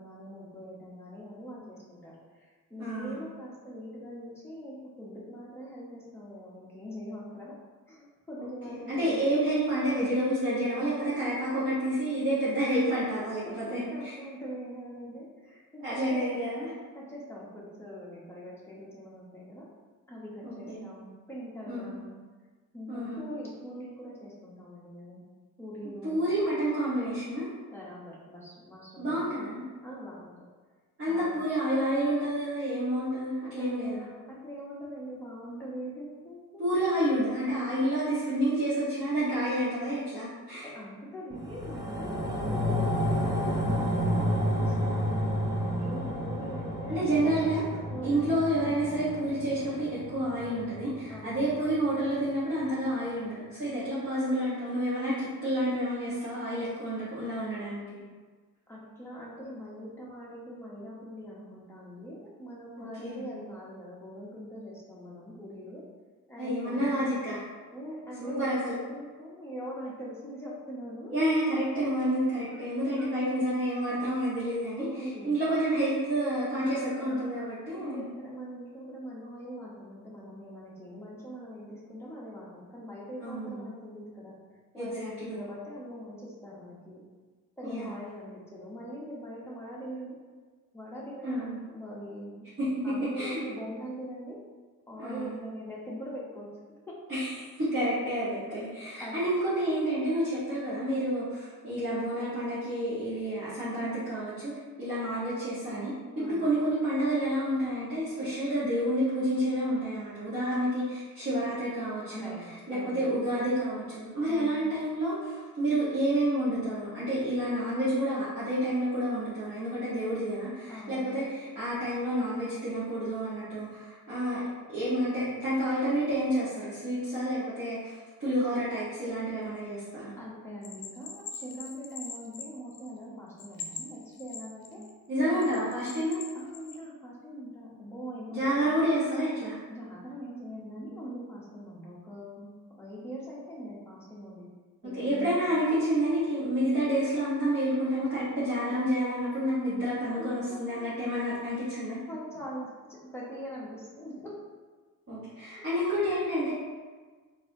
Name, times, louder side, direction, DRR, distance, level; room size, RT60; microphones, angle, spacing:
voice 1, 0.0-7.5 7.9-9.2 12.7-16.2 16.6-16.7 16.9-19.7 20.1-22.2 22.7-25.2 25.6-26.2 27.7-29.2 29.8-30.3 31.1-31.4 33.6-36.6 40.7-45.2 45.7-47.4 47.9-48.4 51.1-51.5 53.7-53.9 58.7-65.8 66.3-67.0 67.7-71.2 74.8-75.4 76.6-77.2 77.7-87.0 87.6-90.1 90.7-92.4 92.8-94.4 94.9-96.8 98.5-98.6 99.0-99.1 106.1-106.4 112.1-112.5 112.7-113.1 114.3-114.5 120.7-121.1 130.2-134.8 135.3-135.6 136.3-138.6 139.7-142.5 142.8-144.4 144.8-145.4 149.9-150.9 152.1-154.3 155.6-155.8, equal, 5° left, -6 dB, 0.8 m, -42 dB
voice 2, 2.8-3.2 8.4-14.1 15.8-16.7 20.4-20.9 21.7-21.9 22.9-23.2 26.0-27.5 29.0-29.6 31.0-34.1 36.6-40.7 46.9-47.6 48.0-58.0 63.0-63.3 66.4-67.4 68.2-68.8 71.1-74.8 75.2-78.0 83.2-83.7 84.7-85.4 87.6-87.9 91.2-91.6 93.1-93.4 95.0-95.4 97.1-97.3 97.6-104.5 104.8-112.3 112.7-124.4 124.7-130.1 135.1-136.2 138.3-139.6 145.0-152.0 155.1-156.5, right 1 dB, 35° right, -12 dB, 1.1 m, -29 dB
sound 1, 41.3-51.9 52.3-52.4, equal, 10° right, 0.4 m, -31 dB
Bell, 130.6-133.0 133.4-134.9 135.4-136.8, left 5 dB, 80° left, 0.6 m, -41 dB
4.0 x 2.6 x 2.6 m, 1.4 s
cardioid pair, 140°, 36 cm